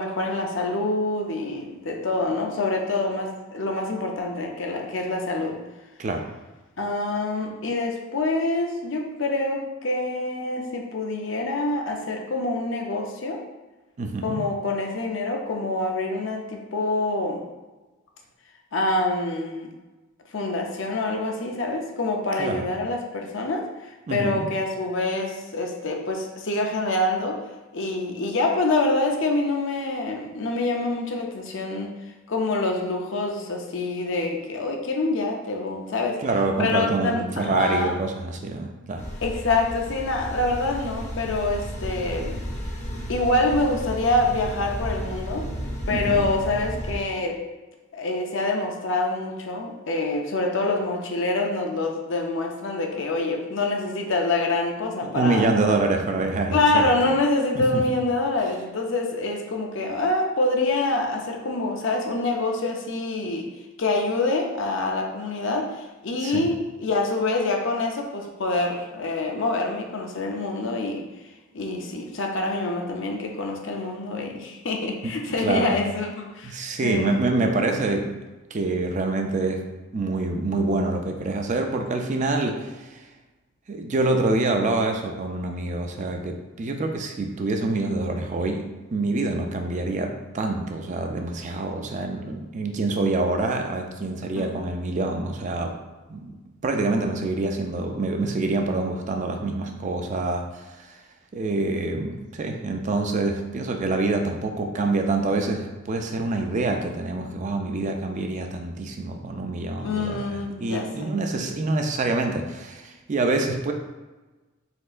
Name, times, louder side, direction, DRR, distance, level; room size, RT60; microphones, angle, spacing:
voice 1, 0.0-5.6 6.8-13.4 14.2-17.4 18.7-19.7 20.3-27.4 27.7-31.9 32.3-36.2 36.6-38.0 39.2-42.4 43.1-45.5 45.9-47.4 47.9-55.8 56.5-63.5 63.8-71.0 71.5-77.2 94.4-94.5 109.8-111.1, left 2 dB, 65° left, 2 dB, 0.6 m, -26 dB
voice 2, 14.0-14.4 22.4-22.6 24.1-24.5 36.2-39.0 45.9-46.4 55.0-56.9 57.5-57.8 66.2-66.5 75.0-75.1 75.4-75.8 76.4-78.2 78.5-79.6 79.9-83.0 83.7-95.8 96.1-96.3 96.6-101.0 101.3-113.7, right 2 dB, 35° right, 4 dB, 0.4 m, -26 dB
sound 1, 39.0-47.0, equal, 35° left, 0.9 m, -33 dB
4.3 x 3.9 x 2.5 m, 1.2 s
head